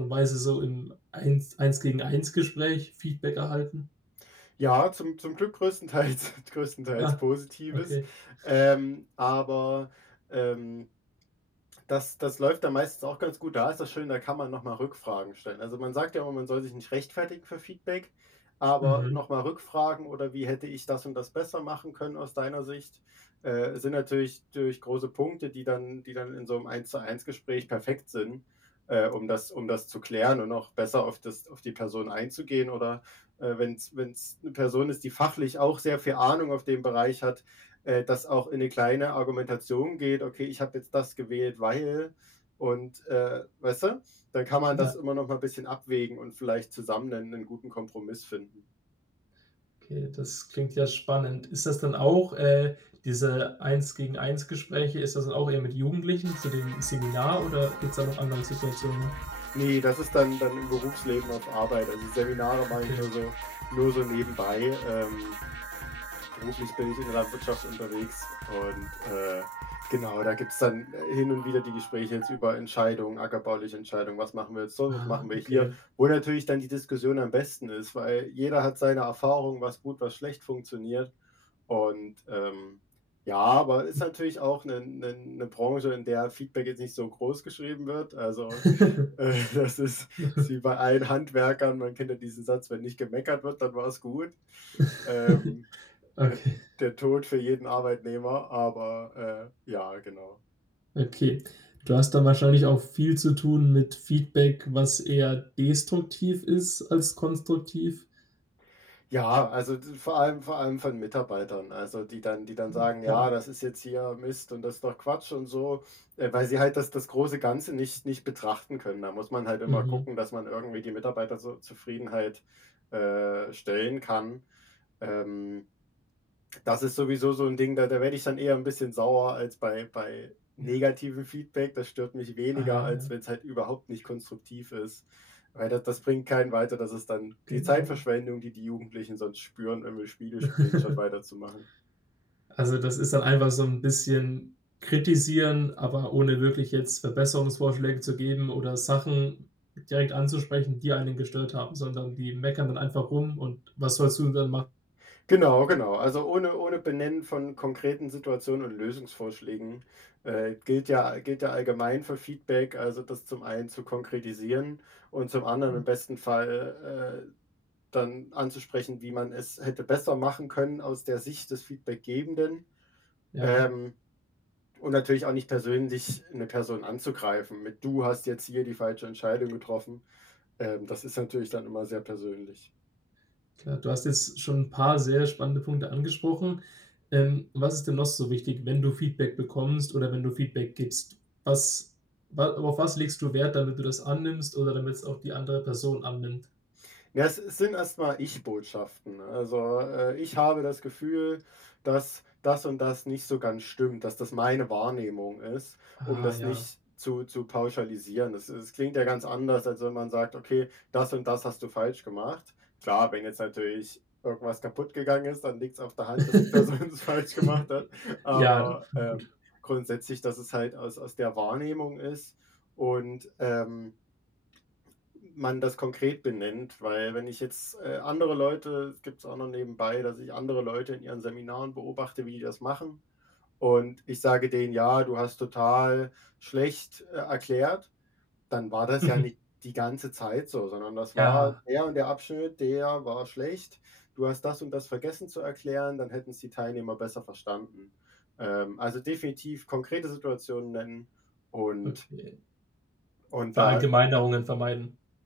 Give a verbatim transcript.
Weise so im eins Eins-gegen-eins-Gespräch Feedback erhalten? Ja, zum zum Glück größtenteils größtenteils Ah, Positives. okay. Ähm, aber, ähm, das das läuft dann meistens auch ganz gut. Da ist das schön, da kann man noch mal Rückfragen stellen. Also, man sagt ja immer, man soll sich nicht rechtfertigen für Feedback, aber Mhm. noch mal rückfragen oder „Wie hätte ich das und das besser machen können aus deiner Sicht?“ Äh, sind natürlich durch große Punkte, die dann die dann in so 'nem Eins-zu-eins-Gespräch perfekt sind, äh, um das um das zu klären und auch besser auf das auf die Person einzugehen. Oder, äh, wenn's wenn's 'ne Person ist, die fachlich auch sehr viel Ahnung auf dem Bereich hat, äh, das auch in 'ne kleine Argumentation geht: „Okay, ich habe jetzt das gewählt, weil“ und, äh, weißt du? Dann kann man das Ja. immer noch mal bisschen abwägen und vielleicht zusammen 'nen 'nen guten Kompromiss finden. Okay, das klingt ja spannend. Ist das dann auch, äh diese Eins-gegen-eins-Gespräche, ist das dann auch eher mit Jugendlichen zu dem Seminar oder gibt's da noch andere Situationen? Ne, das ist dann dann im Berufsleben auf Arbeit. Also, Seminare mache ich Okay. nur so nur so nebenbei. Ähm, beruflich bin ich in der Landwirtschaft unterwegs und, äh, genau, da gibt's dann hin und wieder die Gespräche jetzt über Entscheidungen, ackerbauliche Entscheidungen. Was machen wir jetzt so, was Ah, machen wir hier? okay. Wo natürlich dann die Diskussion am besten ist, weil jeder hat seine Erfahrung, was gut, was schlecht funktioniert. Und, ähm, ja, aber ist natürlich auch 'ne 'ne 'ne Branche, in der Feedback jetzt nicht so groß geschrieben wird. Also, äh, das ist ist wie bei allen Handwerkern. Man kennt ja diesen Satz: „Wenn nicht gemeckert wird, dann war's gut.“ Ähm, äh, Okay. der Tod für jeden Arbeitnehmer, aber, äh, ja, genau. Okay. Du hast dann wahrscheinlich auch viel zu tun mit Feedback, was eher destruktiv ist als konstruktiv? Ja, also, d vor allem vor allem von Mitarbeitern, also, die dann die dann sagen: „Ja, Okay. das ist jetzt hier Mist und das ist doch Quatsch“ und so, äh, weil sie halt das das große Ganze nicht nicht betrachten können. Da muss man halt immer Mhm. gucken, dass man irgendwie die Mitarbeiter so Zufriedenheit, äh, stellen kann. Ähm, das ist sowieso so 'n Ding, da da werde ich dann eher 'n bisschen sauer als bei bei Ja. negativem Feedback. Das stört mich weniger, als Ah. wenn's halt überhaupt nicht konstruktiv ist, weil da das bringt keinen weiter. Das ist dann die Genau. Zeitverschwendung, die die Jugendlichen sonst spüren, wenn wir Spiele spielen, statt weiterzumachen. Also, das ist dann einfach so 'n bisschen kritisieren, aber ohne wirklich jetzt Verbesserungsvorschläge zu geben oder Sachen direkt anzusprechen, die einen gestört haben, sondern die meckern dann einfach rum und was sollst du dann ma Genau, genau. Also, ohne ohne Benennen von konkreten Situationen und Lösungsvorschlägen, äh, gilt ja gilt ja allgemein für Feedback, also, das zum einen zu konkretisieren und zum anderen im besten Fall, äh, dann anzusprechen, wie man es hätte besser machen können aus der Sicht des Feedbackgebenden. Ja. Ähm, und natürlich auch nicht persönlich 'ne Person anzugreifen mit: „Du hast jetzt hier die falsche Entscheidung getroffen.“ Ähm, das ist natürlich dann immer sehr persönlich. Klar, du hast jetzt schon 'n paar sehr spannende Punkte angesprochen. Ähm, was ist denn noch so wichtig, wenn du Feedback bekommst oder wenn du Feedback gibst? Was wa auf was legst du Wert, damit du das annimmst oder damit's auch die andere Person annimmt? Ja, es es sind erst mal Ich-Botschaften. Also, äh, ich habe das Gefühl, dass das und das nicht so ganz stimmt, dass das meine Wahrnehmung ist, um Ah, das ja. nicht zu zu pauschalisieren. Das es klingt ja ganz anders, als wenn man sagt: „Okay, das und das hast du falsch gemacht.“ Klar, wenn jetzt natürlich irgendwas kaputtgegangen ist, dann liegt's auf der Hand, dass die Person es falsch gemacht hat. Ja, Aber, ähm, gut. grundsätzlich, dass es halt aus aus der Wahrnehmung ist und, ähm, man das konkret benennt, weil wenn ich jetzt, äh, andere Leute das gibt's auch noch nebenbei, dass ich andere Leute in ihren Seminaren beobachte, wie die das machen und ich sage denen: „Ja, du hast total schlecht, äh, erklärt“, dann war das ja Mhm. nicht die ganze Zeit so, sondern das war Ja. der und der Abschnitt, der war schlecht. Du hast das und das vergessen zu erklären, dann hätten's die Teilnehmer besser verstanden. Ähm, also, definitiv konkrete Situationen nennen und Okay. und da Verallgemeinerungen vermeiden.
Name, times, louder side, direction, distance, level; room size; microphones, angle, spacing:
voice 1, 0.0-3.8 7.0-7.2 7.7-8.1 8.4-8.5 18.8-19.2 44.7-44.9 49.9-59.1 62.9-63.1 74.9-75.3 75.5-75.7 88.5-89.5 90.2-90.5 94.7-95.5 96.2-96.6 100.9-108.0 112.7-113.3 119.7-120.0 130.6-130.7 132.5-133.1 137.5-138.0 140.4-141.0 142.6-144.5 144.8-149.4 149.9-154.6 165.7-165.8 173.3-173.6 183.6-186.9 187.1-191.1 191.5-191.8 192.3-196.4 206.0-206.6 216.2-216.7 217.1-217.6 218.3-219.2 239.0-239.3 241.2-241.5 251.8-252.3 253.6-254.9, equal, 15° right, 0.8 m, -27 dB
voice 2, 4.3-10.8 11.9-18.1 18.6-22.9 23.1-28.4 28.9-42.1 42.6-44.0 44.3-48.5 59.4-65.3 66.4-75.7 76.0-81.0 81.7-82.8 83.3-88.6 89.2-94.8 95.1-95.4 96.8-100.3 108.7-122.4 122.9-124.4 125.0-125.6 126.7-130.3 130.6-140.7 141.0-141.6 155.0-167.3 167.9-172.6 173.4-173.9 174.8-180.3 180.6-182.5 196.8-206.7 207.0-212.4 212.8-214.0 214.2-216.2 216.5-216.8 217.1-219.2 219.6-222.3 222.8-223.9 225.2-233.0 233.6-237.8 238.5-239.3 239.7-247.9 248.4-251.0 251.5-252.0 253.3-253.8, left 1 dB, 15° left, 2.1 m, -30 dB
sound 1, 56.2-72.4, right 4 dB, 55° right, 0.9 m, -39 dB
5.0 x 2.2 x 2.9 m
head